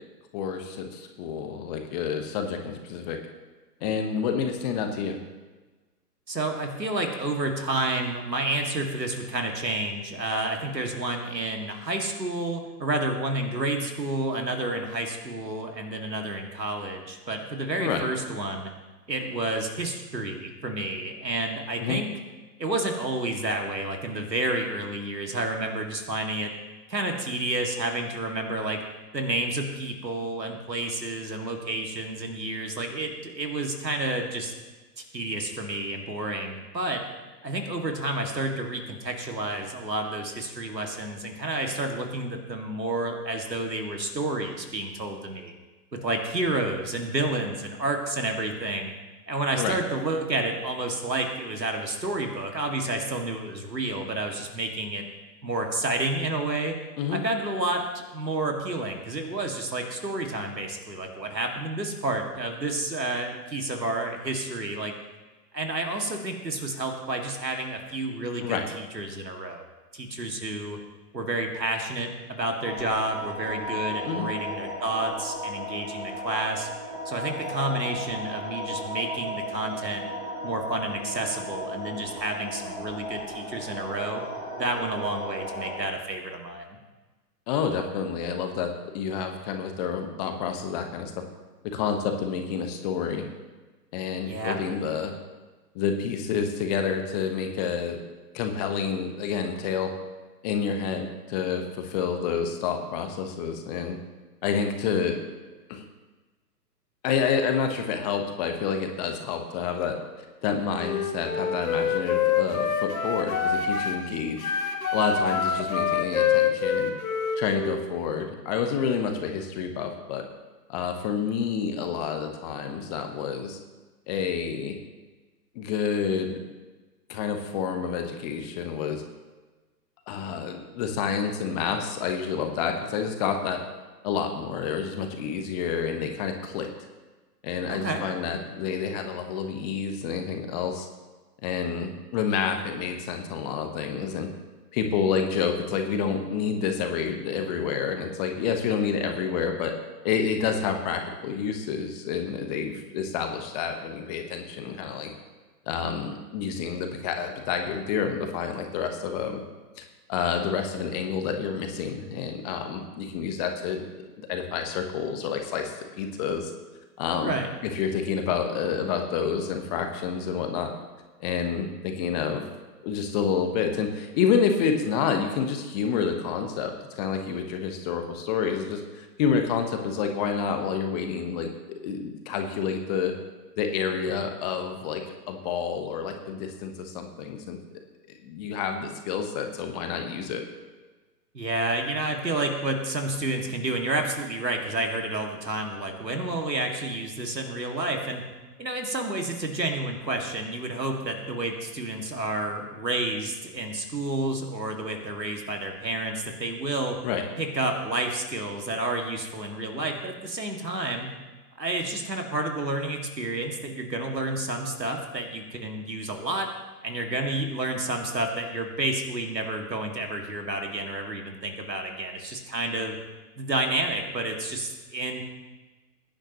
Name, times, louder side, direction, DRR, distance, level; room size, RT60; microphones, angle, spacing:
voice 1, 0.3-3.2 3.8-5.2 17.8-18.0 21.8-22.0 49.6-49.8 57.0-57.2 68.4-68.6 74.0-74.3 87.5-91.1 91.6-93.2 93.9-95.1 95.7-98.0 98.3-99.9 100.4-104.0 104.4-105.2 105.7-105.8 107.0-110.0 110.4-114.5 114.9-116.9 117.4-120.2 120.7-123.6 124.1-124.8 125.5-126.4 127.1-129.0 130.1-133.6 134.0-136.7 137.4-140.9 141.4-144.3 144.7-149.7 150.0-155.1 155.7-159.4 159.8-159.9 160.1-163.9 164.2-166.5 167.0-167.4 167.6-170.7 171.2-172.4 172.8-181.5 181.8-183.1 183.6-187.6 188.2-190.4 207.0-207.2, left 7 dB, 25° left, 5 dB, 1.2 m, -28 dB
voice 2, 6.3-18.7 19.1-22.1 22.6-26.5 26.9-28.8 29.1-34.5 35.0-37.0 37.4-45.5 45.9-48.9 49.3-55.0 55.4-56.8 57.1-57.8 58.1-64.9 65.5-69.7 69.9-70.8 71.1-76.7 77.1-80.0 80.4-84.2 84.6-86.8 94.3-94.7 137.7-138.1 167.2-167.5 191.3-198.2 198.6-207.0 207.4-211.1 211.6-216.5 216.8-223.0 223.4-225.2, right 2 dB, 85° right, 3 dB, 2.3 m, -30 dB
sound 1, 72.6-85.8, equal, 5° right, 0.5 m, -35 dB
Wind instrument woodwind instrument, 110.8-114.0 114.4-117.8, left 7 dB, 55° left, 2.0 m, -26 dB
21.5 x 10.5 x 3.0 m, 1.2 s
figure-of-eight pair, 125°, 49 cm